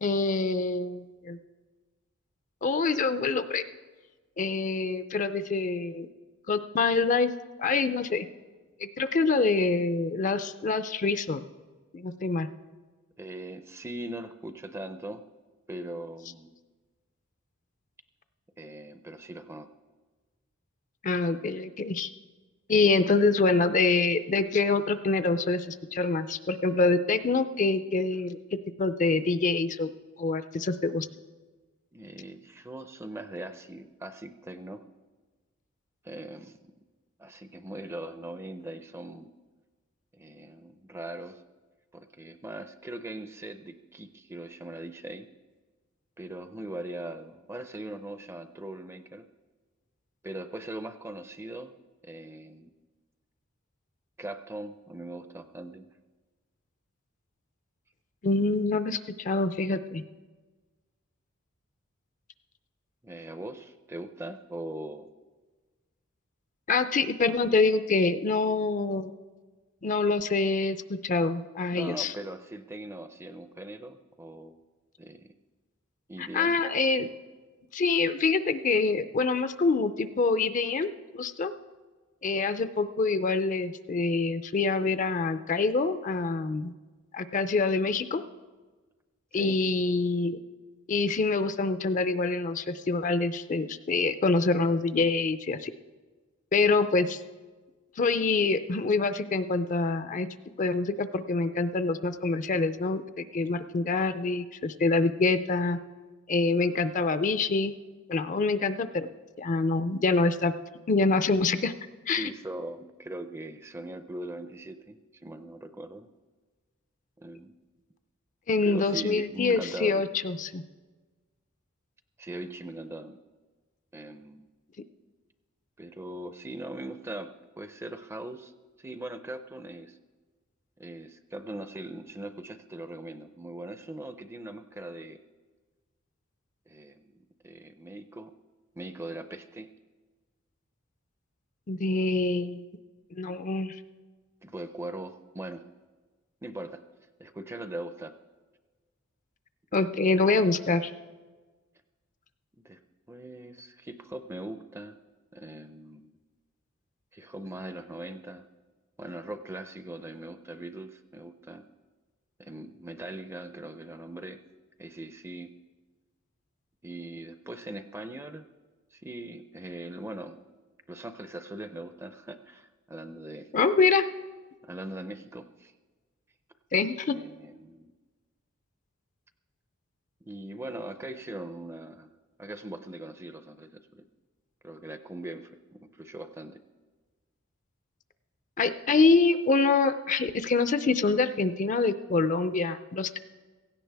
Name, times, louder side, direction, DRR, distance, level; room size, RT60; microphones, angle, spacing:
voice 1, 0.0-1.4 2.6-3.6 4.4-6.1 6.5-7.3 7.6-8.3 8.8-11.4 11.9-12.5 21.0-22.1 22.7-29.9 30.2-31.1 58.2-60.0 66.7-69.1 69.8-72.1 76.2-77.1 77.7-81.5 82.2-86.7 87.1-88.2 89.3-90.4 90.9-95.7 96.5-97.2 98.0-100.3 100.6-105.8 106.3-107.7 108.1-109.1 109.4-110.5 110.9-111.7 112.1-112.3 118.5-120.6 141.7-142.6 143.1-143.8 149.7-150.9 173.5-174.1 176.7-177.2 188.6-193.2, left 3 dB, 40° left, 11 dB, 0.5 m, -26 dB
voice 2, 13.2-15.2 15.7-16.6 18.6-19.7 22.7-23.3 31.9-34.8 36.0-36.6 37.2-39.3 40.1-41.4 41.9-45.3 46.2-49.3 50.2-51.7 52.0-52.7 54.2-55.9 63.0-65.1 71.7-74.6 75.0-75.3 76.1-76.6 89.3-89.6 112.2-116.1 117.2-117.5 118.6-120.0 122.2-123.2 123.9-124.5 125.8-127.3 127.6-128.5 128.8-130.0 130.8-135.2 136.7-138.3 138.8-139.7 144.4-145.6 146.4-146.8 147.2-148.1 149.7-150.0 152.6-152.8 153.1-155.0 155.3-156.2 157.1-158.4 159.0-161.6 162.4-164.4 164.8-165.5 166.8-168.5 168.9-170.4 170.9-173.5 174.6-175.7 177.1-177.9 180.2-182.1 182.4-184.0 184.6-186.6, right 1 dB, 10° right, 10 dB, 0.5 m, -40 dB
16.5 x 16.0 x 3.4 m, 1.3 s
head